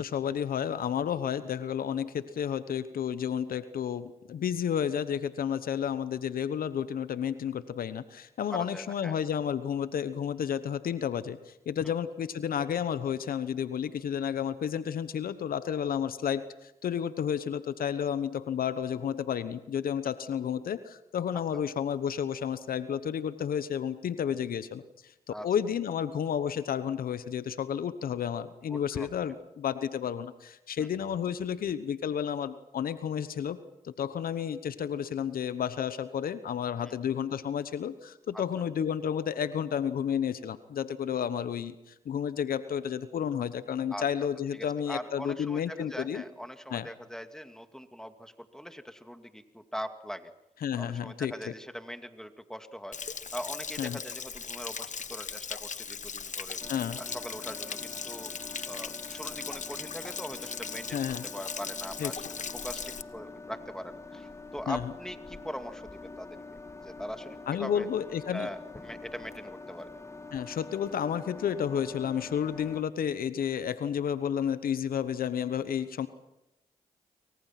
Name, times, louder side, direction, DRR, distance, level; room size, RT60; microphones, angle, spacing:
voice 1, 0.0-33.6 33.8-46.2 46.7-46.9 50.6-51.5 53.8-54.0 56.7-57.0 60.9-61.2 62.0-62.1 64.7-64.8 67.5-68.5 70.3-76.1, left 8 dB, 80° left, 13 dB, 1.1 m, -31 dB
voice 2, 8.5-9.2 21.5-21.6 25.3-25.5 28.7-29.1 30.8-30.9 36.8-36.9 38.3-38.4 43.9-44.0 44.5-50.3 50.8-56.6 57.0-58.3 58.7-61.0 61.3-62.2 62.6-66.4 66.8-67.9 68.3-69.9, equal, 5° left, 8 dB, 2.4 m, -41 dB
Stream / Splash splatter / Trickle dribble, 52.9-63.0, left 6 dB, 55° left, 1.2 m, -39 dB
sound 1, 56.6-72.8, left 3 dB, 20° left, 2.3 m, -46 dB
27.5 x 24.5 x 5.9 m, 0.90 s
supercardioid pair, 40°, 15 cm